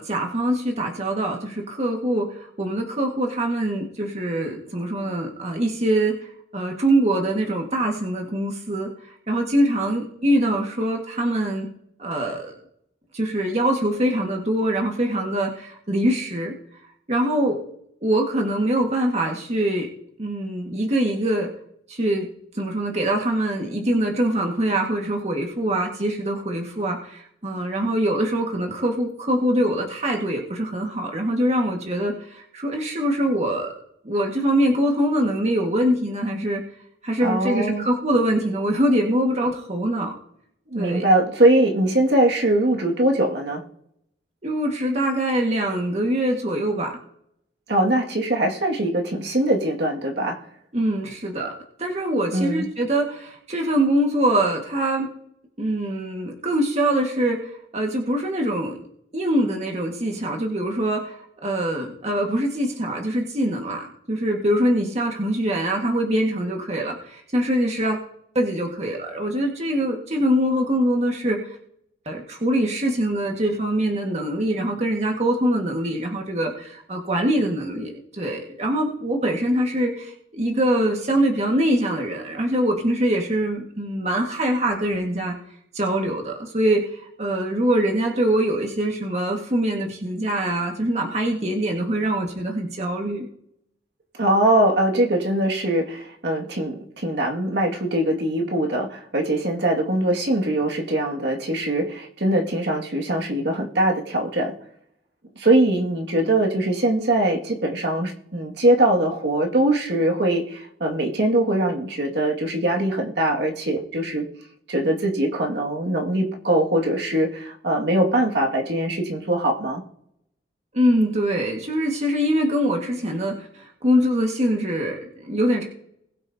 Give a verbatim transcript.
甲方去打交道，就是客户我们的客户他们就是怎么说呢？呃，一些，呃，中国的那种大型的公司，然后经常遇到说他们，呃，就是要求非常地多，然后非常地临时。然后我可能没有办法去，嗯，一个一个去怎么说呢？给到他们一定的正反馈啊，或者是回复啊，及时的回复啊。嗯，然后有的时候可能客户客户对我的态度也不是很好，然后就让我觉得说，诶，是不是我我这方面沟通的能力有问题呢？还是还是这个是哦。客户的问题呢？我有点摸不着头脑，对。明白了，所以你现在是入职多久了呢？入职大概两个月左右吧。哦，那其实还算是一个挺新的阶段，对吧？嗯，是的。但是我其实嗯。觉得这份工作它，嗯，更需要的是呃，就不是那种硬的那种技巧，就比如说呃，呃，不是技巧啊，就是技能啊。就是比如说你像程序员啊，他会编程就可以了，像设计师啊，设计就可以了。我觉得这个这份工作更多的是，呃，处理事情的这方面的能力，然后跟人家沟通的能力，然后这个，呃，管理的能力，对。然后我本身他是一个相对比较内向的人，而且我平时也是，嗯，蛮害怕跟人家交流的。所以，呃，如果人家对我有一些什么负面的评价呀，就是哪怕一点点都会让我觉得很焦虑。哦，呃，这个真的是，嗯，挺挺难迈出这个第一步的。而且现在的工作性质又是这样的，其实真的听上去像是一个很大的挑战。所以你觉得就是现在基本上是嗯，接到的活儿都是会呃，每天都会让你觉得就是压力很大，而且就是觉得自己可能能力不够，或者是，呃，没有办法把这件事情做好吗？嗯，对。就是其实因为跟我之前的工作的性质有点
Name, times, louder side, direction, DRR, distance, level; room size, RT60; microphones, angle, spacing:
voice 1, 0.0-8.9 9.3-11.7 12.0-12.5 13.1-16.5 17.1-17.6 18.0-19.9 20.2-21.5 21.9-22.3 22.5-33.7 34.0-36.6 37.0-40.1 40.7-41.1 44.4-47.0 50.7-51.5 51.8-55.1 55.6-58.7 59.1-68.0 68.4-71.6 72.1-85.3 85.7-93.3 120.7-125.6, right 1 dB, 40° right, 1 dB, 1.8 m, -23 dB
voice 2, 37.2-37.8 40.7-43.6 47.7-50.4 52.3-52.7 94.2-104.5 105.4-114.3 114.7-119.8, right 1 dB, 70° right, 1 dB, 2.1 m, -22 dB
21.0 x 8.5 x 2.8 m, 0.72 s
head